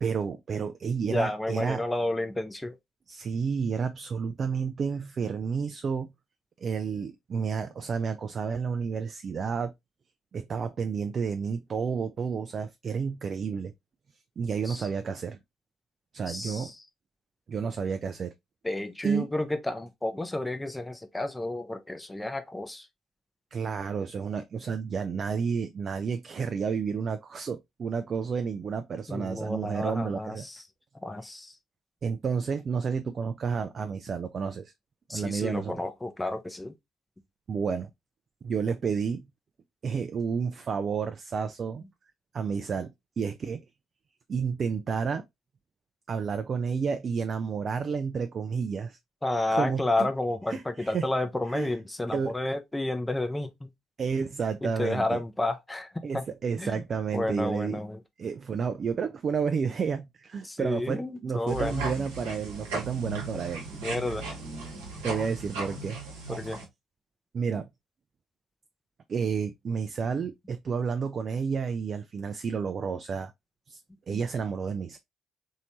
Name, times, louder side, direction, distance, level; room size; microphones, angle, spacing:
voice 1, 0.0-1.8 3.1-6.1 6.6-9.7 10.3-13.7 14.4-15.4 16.1-16.7 17.5-18.3 19.0-19.3 23.5-30.5 32.0-34.7 35.1-35.7 37.5-37.9 38.4-39.3 39.8-41.8 42.3-43.6 44.3-45.2 46.1-49.0 49.5-50.1 50.5-51.1 51.5-51.7 52.1-52.4 54.0-55.2 56.0-57.8 58.2-63.7 65.0-66.0 67.3-67.7 69.1-73.3 73.7-73.8 74.1-75.0, right 6 dB, 45° right, 0.3 m, -31 dB
voice 2, 1.1-2.8 14.7-14.9 16.3-16.7 18.6-22.9 29.1-30.6 31.0-31.5 35.1-36.7 49.2-53.7 54.6-56.2 56.6-56.8 57.1-58.0 60.4-61.9 63.8-64.2 66.3-66.6 74.1-74.2, left 2 dB, 15° left, 0.5 m, -31 dB
sound 1, 61.5-66.6, right 3 dB, 75° right, 1.0 m, -37 dB
3.1 x 2.7 x 2.8 m
figure-of-eight pair, 45°, 0 cm